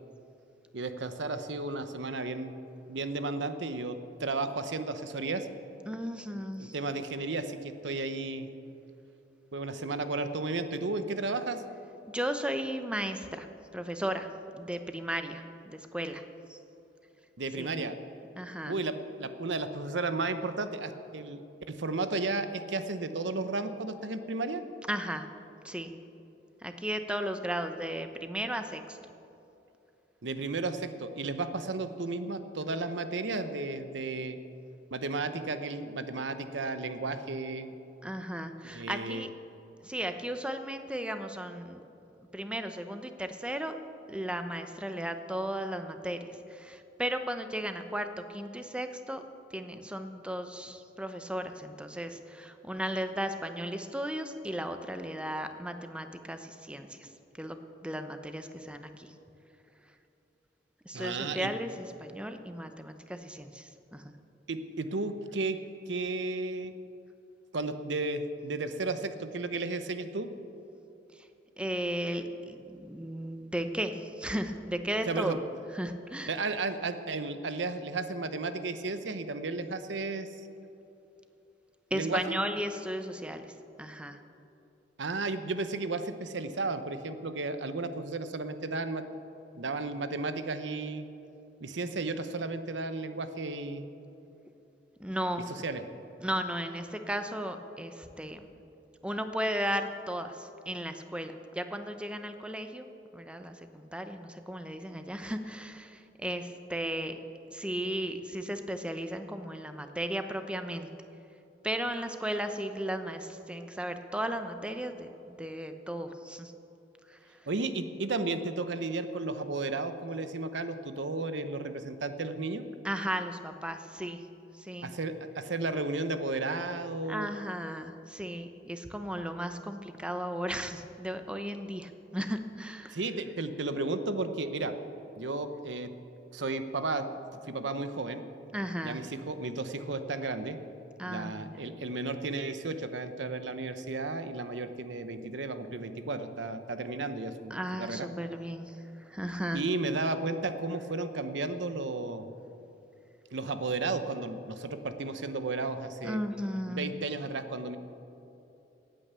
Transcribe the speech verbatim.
y descansar. Ha sido una semana bien, bien demandante y yo trabajo haciendo asesorías uh-huh. en temas de ingeniería, así que estoy ahí, fue una semana con harto movimiento. ¿Y tú en qué trabajas? Yo soy maestra, profesora de primaria, de escuela. ¿De primaria? Sí. Ajá. Uy, la, la, una de las profesoras más importantes. El, el formato allá es que haces de todos los ramos cuando estás en primaria. Ajá, sí. Aquí de todos los grados, de primero a sexto. De primero a sexto. ¿Y les vas pasando tú misma todas las materias de, de matemática, matemática, lenguaje? Ajá. Eh... Aquí, sí, aquí usualmente, digamos, son primero, segundo y tercero, la maestra le da todas las materias. Pero cuando llegan a cuarto, quinto y sexto, tienen, son dos profesoras. Entonces, una les da español y estudios y la otra le da matemáticas y ciencias, que es lo, de las materias que se dan aquí. Estudios ah, sociales, y... español y matemáticas y ciencias. Ajá. ¿Y, y tú qué, qué cuando de, de tercero a sexto, qué es lo que les enseñas tú? Eh, ¿De qué? ¿De qué de o sea, todo? A, a, a, a, les haces matemáticas y ciencias y también les haces español lenguaje. Y estudios sociales. Ajá. Ah, yo, yo pensé que igual se especializaban, por ejemplo, que algunas profesoras solamente daban, daban matemáticas y, y ciencias y otras solamente daban lenguaje y, no, y sociales. No, no, en este caso este, uno puede dar todas en la escuela. Ya cuando llegan al colegio, ¿verdad? La secundaria, no sé cómo le dicen allá, este, sí, sí se especializan como en la materia propiamente, pero en la escuela sí las maestras tienen que saber todas las materias de, de todo. Oye, ¿y, y también te toca lidiar con los apoderados, como le decimos acá, los tutores, los representantes de los niños? Ajá, los papás, sí, sí. Hacer, hacer la reunión de apoderados. Ajá, sí, es como lo más complicado ahora, de hoy en día. Sí, te, te, te lo pregunto porque, mira, yo eh, soy papá, fui papá muy joven. Ajá. Ya mis hijos, mis dos hijos están grandes. Ah. La, el, el menor tiene dieciocho, acaba de entrar en la universidad, y la mayor tiene veintitrés, va a cumplir veinticuatro, está, está terminando ya su, ah, su carrera. Súper bien. Ajá. Y me daba cuenta cómo fueron cambiando los, los apoderados cuando nosotros partimos siendo apoderados hace uh-huh. veinte años atrás, cuando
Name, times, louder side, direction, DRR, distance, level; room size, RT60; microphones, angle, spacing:
voice 1, 0.7-2.5 2.9-5.5 6.6-8.5 9.5-11.6 17.4-17.9 18.7-24.6 30.2-34.4 34.9-37.7 38.7-39.2 60.9-61.5 64.5-65.6 65.9-66.8 67.5-70.3 75.1-75.4 76.3-80.3 81.9-82.4 85.0-89.0 89.5-91.1 91.6-93.9 95.5-95.8 117.5-122.7 124.8-127.3 132.9-134.7 135.2-135.9 136.3-137.1 137.4-138.2 138.8-140.6 141.0-148.1 149.5-152.3 153.3-156.2 156.7-157.8, right 3 dB, 75° right, 10 dB, 0.8 m, -33 dB
voice 2, 5.9-6.8 12.1-13.5 13.7-14.3 14.5-16.2 16.5-16.6 17.6-17.8 18.4-18.8 24.9-25.3 25.6-25.9 26.6-29.0 38.0-39.3 39.8-41.8 42.3-43.8 44.1-49.2 49.5-57.1 57.4-57.6 57.8-59.1 60.8-64.1 71.1-71.3 71.6-75.4 75.7-76.3 81.9-84.2 95.0-95.4 96.2-98.5 99.0-107.2 107.5-110.9 111.6-116.5 117.1-117.5 122.8-124.3 124.5-124.9 127.1-133.0 138.5-139.0 141.0-141.6 147.5-149.6 156.0-156.9, equal, 5° right, 8 dB, 0.8 m, -35 dB
16.5 x 9.2 x 6.8 m, 2.9 s
head